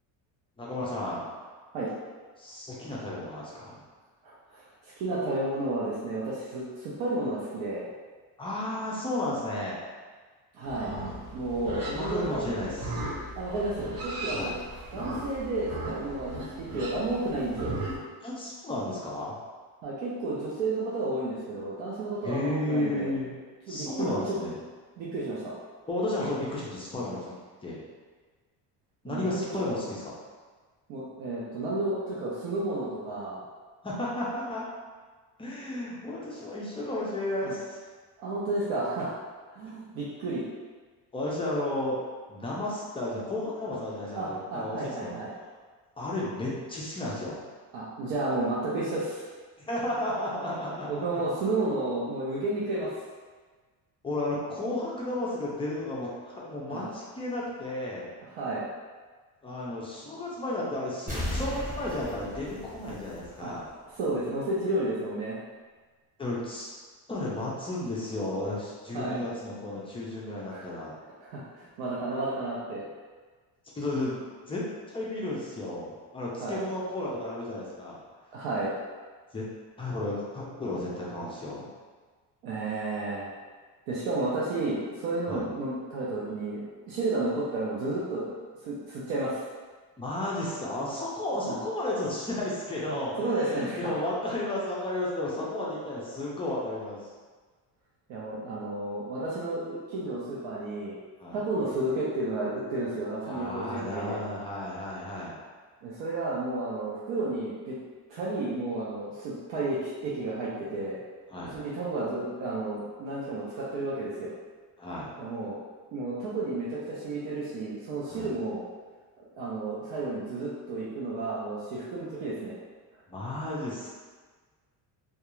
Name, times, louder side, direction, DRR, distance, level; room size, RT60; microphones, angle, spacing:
voice 1, 0.6-1.3 2.4-3.8 8.4-9.8 11.5-12.9 14.3-14.5 18.2-19.4 22.2-23.4 23.7-24.5 25.9-27.8 29.0-30.2 33.8-34.6 35.4-37.8 41.1-42.0 42.3-45.1 46.0-47.4 49.7-51.2 54.0-58.1 59.4-63.6 66.2-66.7 67.1-70.9 73.7-74.2 74.4-78.0 79.3-79.4 79.8-81.7 85.3-85.5 90.0-97.0 101.2-101.4 103.3-105.4 111.3-111.6 114.8-115.1 118.1-118.3 123.1-123.9, left 1 dB, 15° left, -6 dB, 0.3 m, -33 dB
voice 2, 4.2-4.7 5.0-7.9 10.5-10.9 11.3-12.6 13.3-14.5 14.9-17.7 19.8-23.1 23.7-24.3 25.0-25.5 29.1-29.6 30.9-33.4 37.4-37.5 38.2-39.2 39.5-40.4 44.1-45.3 47.7-49.3 50.8-52.9 56.7-56.9 58.3-58.6 63.4-63.5 64.0-65.4 68.9-69.2 70.5-70.7 71.2-72.9 76.4-76.6 78.3-78.7 82.4-83.3 83.9-86.6 86.9-88.3 88.6-89.4 91.5-91.6 93.2-93.9 98.1-101.0 101.3-104.2 105.8-107.7 108.1-111.0 111.4-114.3 115.2-115.6 115.9-118.6 119.4-122.5, right 2 dB, 80° right, -7 dB, 0.7 m, -32 dB
Livestock farm animals working animals, 10.6-18.0, right 1 dB, 55° right, 0.8 m, -37 dB
sound 1, 61.1-63.7 64.0-64.1, left 1 dB, 20° right, 0.7 m, -35 dB
2.3 x 2.3 x 2.9 m, 1.4 s
cardioid pair, 135°, 44 cm